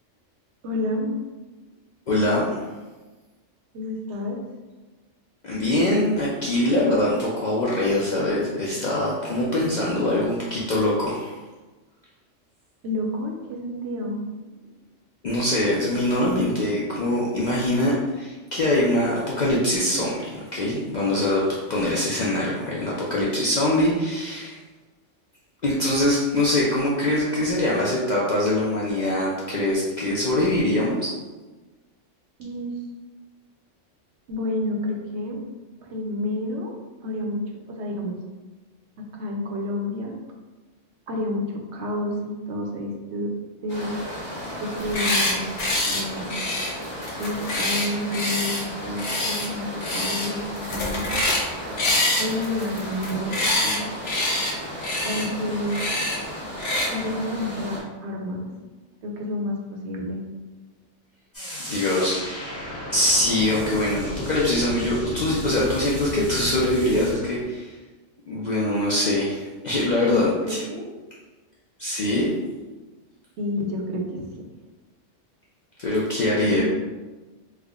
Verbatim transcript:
Hola, Hola, ¿cómo estás? bien, aquí la verdad un poco aburrido, ¿sabes? Estaba como pensando algo un poquito loco. ¿Loco? ¿En qué sentido? No sé, se me vino a la mente como, imagina que hay una apocalipsis zombie, ¿ok? Vamos a poner ese escenario, hay un apocalipsis zombie. Entonces, no sé, ¿cómo crees que serían las etapas de la humanidad? ¿Crees que sobreviviríamos? Ish, Bueno, creo que primero habría mucho, o sea, digamos, acá en Colombia habría mucho caos y todo se destru- se destruiría como el comercio, la gente saldría a las calles, habría muerte, aunque no con muchas armas, creo que es lo más posible. Dios, sí, aunque bueno, apocalipsis zombie, yo, tú, o sea, tú sientes que tú sobrevivirías, es que, bueno, no sé, la verdad, Sí, sí, sí, yo creo que sí. pero ¿qué haría?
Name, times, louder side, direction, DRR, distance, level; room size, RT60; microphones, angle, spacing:
voice 1, 0.6-1.1 3.7-4.4 12.8-14.2 32.4-32.7 34.3-35.4 35.8-36.7 37.0-38.2 39.0-40.2 41.1-43.3 43.6-43.9 44.6-45.4 45.9-46.4 47.2-51.1 52.2-53.8 55.0-55.8 56.9-60.2 70.0-70.9 73.4-74.4 76.4-76.6, left 1 dB, 70° right, 0 dB, 0.8 m, -29 dB
voice 2, 2.1-2.6 5.4-11.4 15.2-24.6 25.6-31.1 61.7-62.5 62.9-67.7 68.3-70.7 71.8-72.3 75.8-76.6, left 1 dB, 60° left, -5 dB, 0.4 m, -23 dB
sound 1, 43.7-57.8, equal, 30° left, 1.2 m, -35 dB
sound 2, 44.8-45.3 45.6-46.0 46.3-48.6 49.0-49.5 49.8-50.3 50.6-51.5 51.8-53.8 54.0-54.5 54.8-55.3 55.7-56.2 56.6-56.9, left 1 dB, 75° left, 1.0 m, -25 dB
sound 3, 61.3-67.1, left 1 dB, 15° left, 0.9 m, -34 dB
3.4 x 2.1 x 3.5 m, 1.2 s
omnidirectional pair, 1.3 m